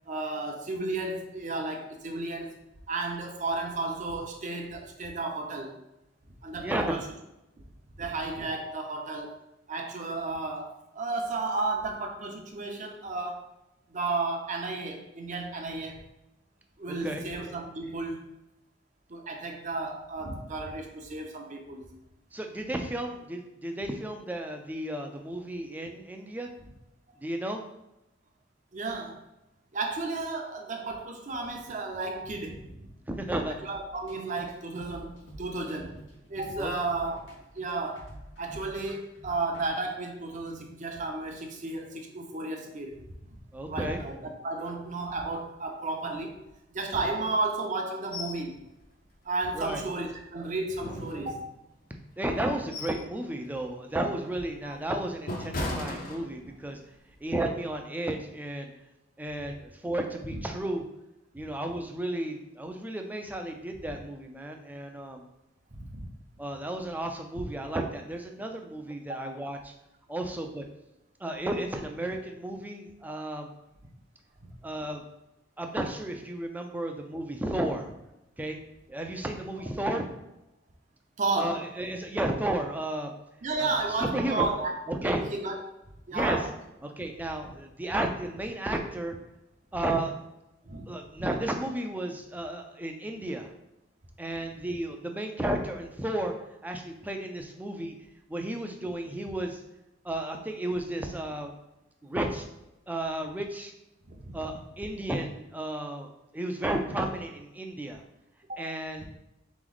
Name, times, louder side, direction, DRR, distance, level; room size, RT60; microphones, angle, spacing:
voice 1, 0.1-2.6 2.9-5.7 6.4-7.0 8.0-9.4 9.7-13.4 13.9-16.1 16.8-18.3 19.1-21.9 28.7-29.2 29.7-32.9 33.6-36.0 36.3-38.1 38.4-43.1 43.3-43.4 43.7-44.2 44.4-46.4 46.7-48.6 49.2-51.4 60.3-60.4 61.4-61.5 65.7-66.1 69.1-69.2 74.4-74.5 81.2-81.6 83.4-84.7 85.0-85.6 86.1-86.5 87.4-87.5 90.7-90.8 104.0-104.6 108.5-108.6, right 3 dB, 40° right, 3 dB, 0.7 m, -33 dB
voice 2, 6.6-7.0 16.9-17.2 22.3-26.5 27.2-27.6 33.1-33.6 36.6-36.7 43.5-44.0 49.5-49.8 52.2-56.8 57.2-58.7 59.2-60.8 61.3-65.2 66.4-69.7 70.1-70.6 71.2-73.5 74.6-75.0 75.6-77.9 78.4-78.6 78.9-80.1 81.4-83.1 83.6-84.5 84.9-85.3 86.1-86.4 86.8-89.2 89.7-90.1 90.9-93.5 94.2-96.3 96.6-97.9 98.3-99.6 100.0-101.5 102.0-102.5 102.9-103.7 104.3-108.0 108.6-109.0, right 1 dB, 10° right, 3 dB, 0.4 m, -33 dB
sound 1, 33.3-39.7, equal, 75° left, 1.2 m, -48 dB
sound 2, 48.1-48.4 48.8-48.9 49.4-50.2 50.7-51.7 52.3-53.1 53.5-53.7 54.3-56.7 57.1-57.3, left 1 dB, 50° left, 0.6 m, -38 dB
4.0 x 3.1 x 3.9 m, 0.91 s
head